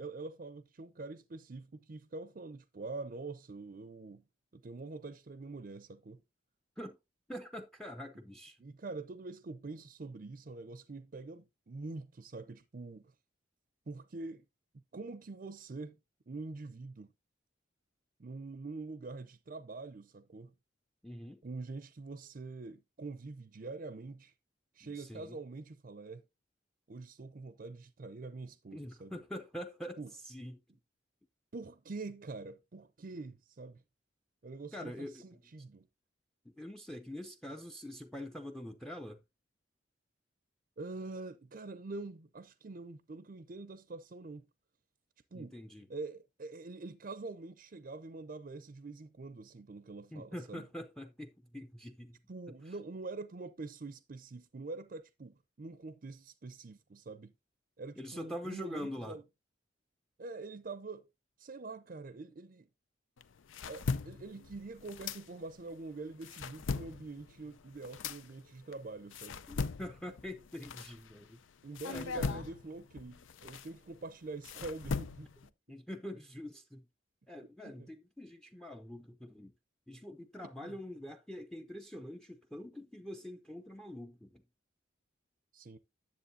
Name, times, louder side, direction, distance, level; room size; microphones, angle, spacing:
voice 1, 0.0-4.2 4.5-6.2 8.6-13.1 13.9-14.4 14.7-16.0 16.3-17.1 18.2-20.5 21.4-24.3 24.7-26.2 26.9-29.2 30.0-30.1 31.5-33.8 34.4-35.9 40.8-44.5 45.3-45.5 45.9-50.7 52.3-57.3 57.8-59.2 60.2-61.1 61.4-62.7 63.7-69.4 71.6-75.5 77.6-77.9 80.6-80.8 85.5-85.8, right 3 dB, 45° right, 0.5 m, -45 dB
voice 2, 7.3-8.6 21.0-21.4 24.8-25.4 28.7-30.0 30.3-30.6 34.7-35.2 36.5-39.2 45.3-45.9 50.1-52.2 52.7-52.8 58.0-59.2 69.5-71.4 71.9-72.4 75.7-76.9 77.3-79.5 79.9-84.4, equal, 5° left, 0.5 m, -45 dB
sound 1, 63.2-65.7 66.1-71.4 71.8-75.5, left 4 dB, 90° left, 0.5 m, -40 dB
10.0 x 7.4 x 2.7 m
head